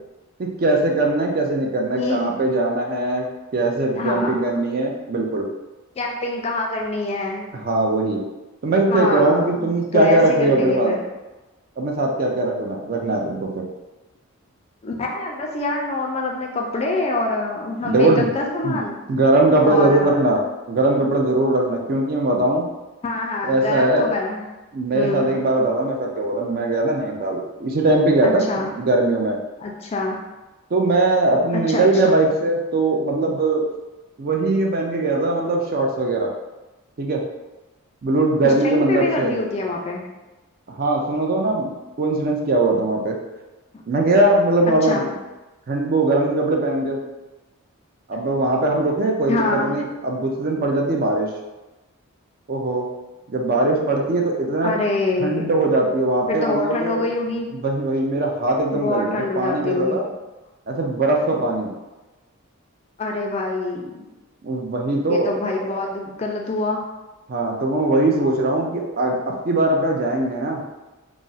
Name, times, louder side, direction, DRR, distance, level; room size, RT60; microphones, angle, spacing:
voice 1, 0.4-3.3 3.5-5.5 7.5-8.2 8.6-10.9 11.8-13.6 17.8-18.3 18.6-18.8 19.1-20.4 20.7-22.7 23.4-24.1 24.7-28.4 28.7-29.4 30.7-33.6 34.2-36.3 37.0-37.2 38.0-39.3 40.8-41.7 42.0-43.2 43.9-45.1 45.7-47.0 48.1-51.3 52.5-52.9 53.3-54.7 55.2-57.0 57.5-60.1 60.7-61.7 64.4-65.3 65.6-65.7 67.3-70.6, right 2 dB, 45° right, 0 dB, 0.4 m, -20 dB
voice 2, 2.0-2.3 3.9-4.4 6.0-7.5 8.9-11.0 14.8-19.0 19.6-20.2 23.0-24.4 24.9-25.4 28.2-28.7 29.6-30.2 31.5-32.2 38.4-40.0 44.7-45.1 49.3-49.7 54.6-55.5 56.3-57.5 58.7-60.0 63.0-64.1 65.1-66.8, left 2 dB, 30° left, 0 dB, 0.3 m, -25 dB
2.5 x 2.0 x 3.9 m, 1.1 s
head